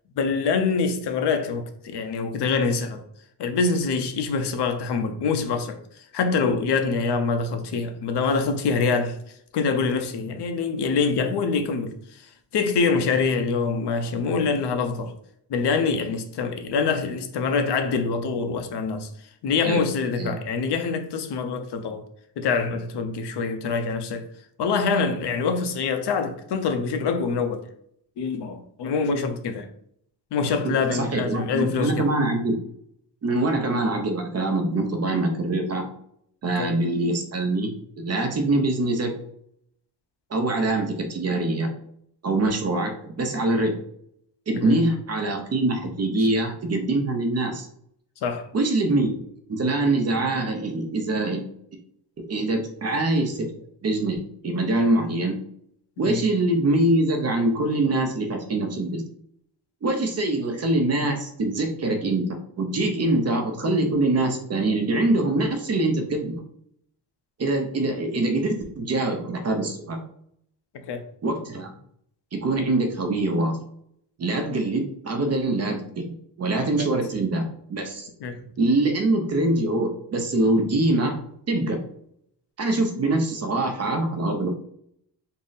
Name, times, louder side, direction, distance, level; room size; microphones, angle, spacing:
voice 1, 0.1-3.0 3.4-9.2 9.5-15.1 15.5-19.1 19.4-22.0 22.4-24.2 24.6-27.7 28.2-29.7 30.3-32.1 36.6-36.7 44.5-44.8 48.2-48.5 56.0-56.1 70.9-71.0 76.6-76.9 78.2-78.4, left 4 dB, 70° left, 0.6 m, -25 dB
voice 2, 30.6-32.6 33.2-35.8 36.4-39.1 40.3-41.7 42.2-43.7 44.5-47.7 48.5-49.2 49.5-51.4 52.2-53.5 53.8-54.2 54.4-55.4 56.0-59.0 59.8-62.2 62.6-66.4 67.4-70.0 71.2-71.7 72.3-73.6 74.2-77.4 77.7-78.1 78.6-81.2 81.5-81.8 82.6-84.5, right 2 dB, 35° right, 0.7 m, -24 dB
3.7 x 2.0 x 4.0 m
cardioid pair, 115°, 42 cm